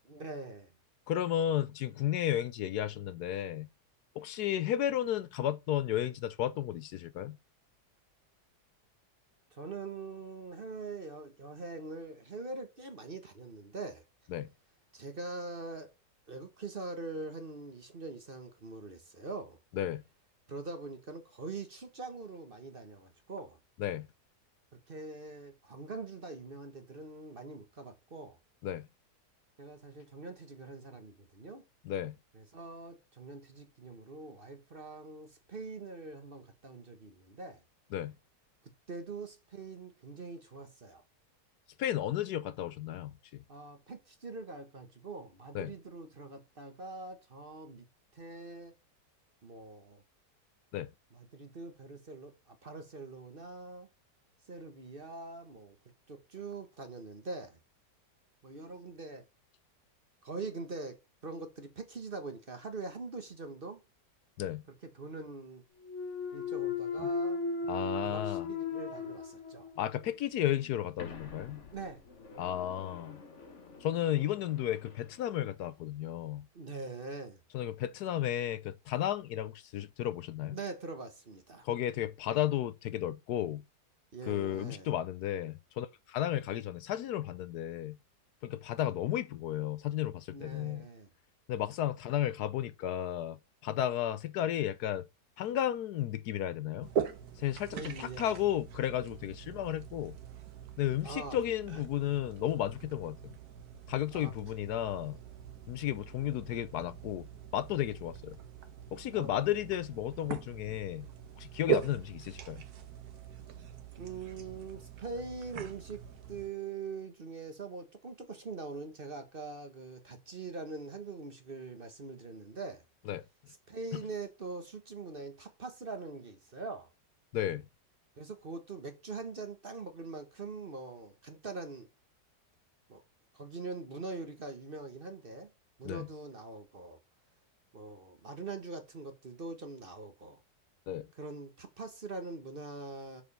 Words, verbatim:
네. 그러면 지금 국내 여행지 얘기하셨는데 혹시 해외로는 가봤던 여행지나 좋았던 곳 있으실까요? 저는 해외 여, 여행을, 해외를 꽤 많이 다녔는데, 네. 제가 외국 회사를 한 이십 년 이상 근무를 했어요. 네. 그러다 보니까는 거의 출장으로 많이 다녀가지고, 네. 그렇게 관광지로 다 유명한 데들은 많이 못 가봤고, 네. 제가 사실 정년퇴직을 한 사람이거든요. 네. 그래서 정년퇴직 기념으로 와이프랑 스페인을 한번 갔다 온 적이 있는데, 네. 그때도 스페인 굉장히 좋았어요. 스페인 어느 지역 갔다 오셨나요, 혹시? 어, 패키지를 가가지고 네. 마드리드로 들어갔다가 저 밑에 뭐 네. 마드리드, 베르셀로, 아, 바르셀로나, 세르비아 뭐 그쪽 쭉 다녔는데 뭐 여러 군데 거의 근데 그런 것들이 패키지다 보니까 하루에 한 도시 정도 네. 그렇게 도는 일정으로다가 구 박 아, 십일 일을 다녀왔었죠. 아, 아까 패키지 여행식으로 갔다 오신 건가요? 네, 아, 저는 이번 연도에 그 베트남을 갔다 왔거든요. 네, 저는 그 베트남의 그 다낭이라고 혹시 들, 들어보셨나요? 네, 들어봤습니다. 거기에 되게 바다도 되게 넓고 그 음식도 예, 많은데 저는 그 다낭을 가기 전에 사진으로 봤는데 그러니까 바다가 너무 이쁜 거예요. 사진으로 봤을 때는. 네, 근데 막상 다낭을 가보니까 바다가 색깔이 약간 한강 느낌이라 해야 되나요? 세- 살짝 좀 예, 예. 탁하고 그래가지고 되게 실망을 했고 근데 아, 음식적인 부분은 너무 만족했던 것 같아요. 가격적인 아, 부분이나 음식의 뭐 종류도 되게 많았고 맛도 되게 좋았어요. 혹시 그 아, 마드리드에서 먹었던 것 중에 혹시 기억에 남는 음식 있으실까요? 음, 스페인 음식들 중에서 뭐 조금 조금씩 나오는 제가 아까 그 다찌라는 한국 음식을 말씀을 드렸는데 네. 스페인의 또 술집 문화인 타파스라는 게 있어요. 네. 그래서 그것도 맥주 한 잔 딱 먹을 만큼 뭐 간단한 뭐 거기는 문어 요리가 유명하긴 한데 네. 문어도 나오고 뭐 마른 안주 같은 것들도 좀 나오고 네. 그런 타파스라는 문화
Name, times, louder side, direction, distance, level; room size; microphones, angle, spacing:
voice 1, 0.0-0.7 9.5-14.0 14.9-15.9 16.3-19.6 20.5-23.6 24.9-28.4 29.6-31.6 32.3-37.6 38.9-41.0 43.5-47.9 48.1-48.8 49.4-50.0 51.1-53.9 54.5-55.8 56.1-57.6 58.4-59.3 60.2-63.8 64.8-65.6 66.3-67.4 68.0-69.7 71.7-72.0 76.5-77.4 80.5-81.7 84.1-84.9 90.3-91.1 97.7-98.4 101.0-101.4 101.7-102.2 104.1-104.3 109.1-109.4 114.0-122.8 123.5-126.9 128.2-131.9 132.9-133.0 133.3-135.5 135.8-137.0 137.7-140.4 141.1-143.2, right 3 dB, 35° right, 1.2 m, -43 dB
voice 2, 1.1-3.7 4.2-7.4 14.3-14.5 19.7-20.0 23.8-24.1 28.6-28.9 31.8-32.2 37.9-38.1 41.8-43.1 45.5-45.7 50.7-50.9 64.4-64.6 67.0-67.1 67.7-68.5 69.8-71.6 72.4-73.2 73.8-76.4 77.5-80.6 81.6-83.6 84.3-88.0 88.4-90.9 91.5-95.1 95.4-96.9 97.4-100.2 100.8-103.3 103.9-105.2 105.7-107.3 107.5-108.4 108.9-111.1 111.4-112.6 123.1-123.2 123.9-124.0 127.3-127.6 135.8-136.1 140.9-141.1, left 12 dB, 75° left, 1.1 m, -33 dB
Thump thud, 65.8-69.8 70.3-75.0, left 4 dB, 45° left, 1.5 m, -38 dB
sound 1, 96.8-116.5, right 8 dB, 65° right, 1.6 m, -41 dB
6.7 x 4.9 x 5.4 m
omnidirectional pair, 1.8 m